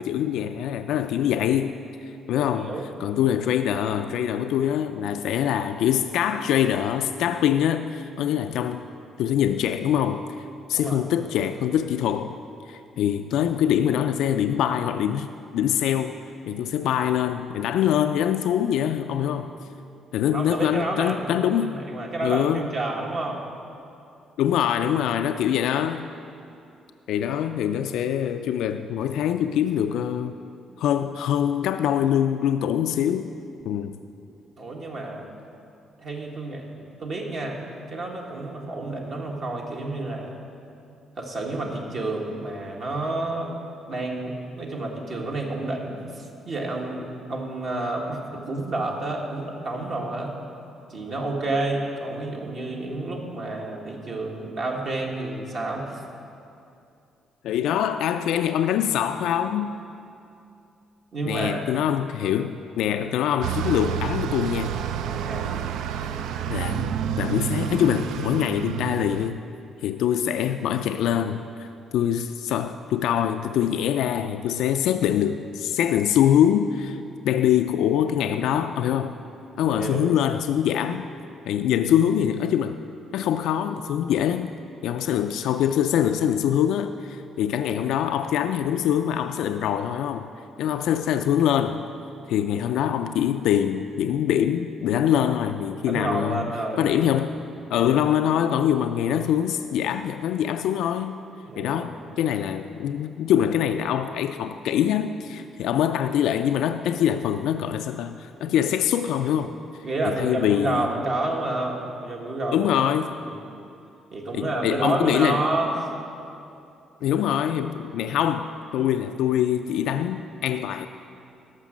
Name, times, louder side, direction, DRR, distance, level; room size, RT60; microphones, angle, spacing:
voice 1, 0.0-2.7 3.0-8.8 9.2-12.3 12.7-15.3 15.5-16.2 16.5-19.5 20.1-21.7 22.2-22.6 24.4-26.1 27.1-30.4 30.8-33.3 33.7-34.0 57.4-59.8 61.3-64.8 66.5-69.4 69.8-79.2 79.6-81.1 81.5-82.8 83.1-84.5 84.8-90.3 90.6-91.8 92.3-96.5 96.8-97.4 97.7-101.2 101.6-109.5 110.0-110.9 112.5-113.1 114.3-115.5 117.0-120.9, left 10 dB, 85° left, 8 dB, 0.3 m, -24 dB
voice 2, 2.5-2.9 10.7-11.1 20.3-23.5 34.6-35.3 36.0-37.6 37.9-40.4 41.2-43.5 43.9-50.4 50.9-56.0 61.1-61.6 65.1-65.6 79.7-80.1 95.9-97.1 101.4-102.2 109.8-112.7 113.2-113.3 114.1-115.9, right 2 dB, 50° right, 0 dB, 1.4 m, -30 dB
Bus, 63.4-69.3, right 9 dB, 85° right, 0.4 m, -29 dB
13.0 x 5.9 x 6.2 m, 2.6 s
cardioid pair, 115°, 0 cm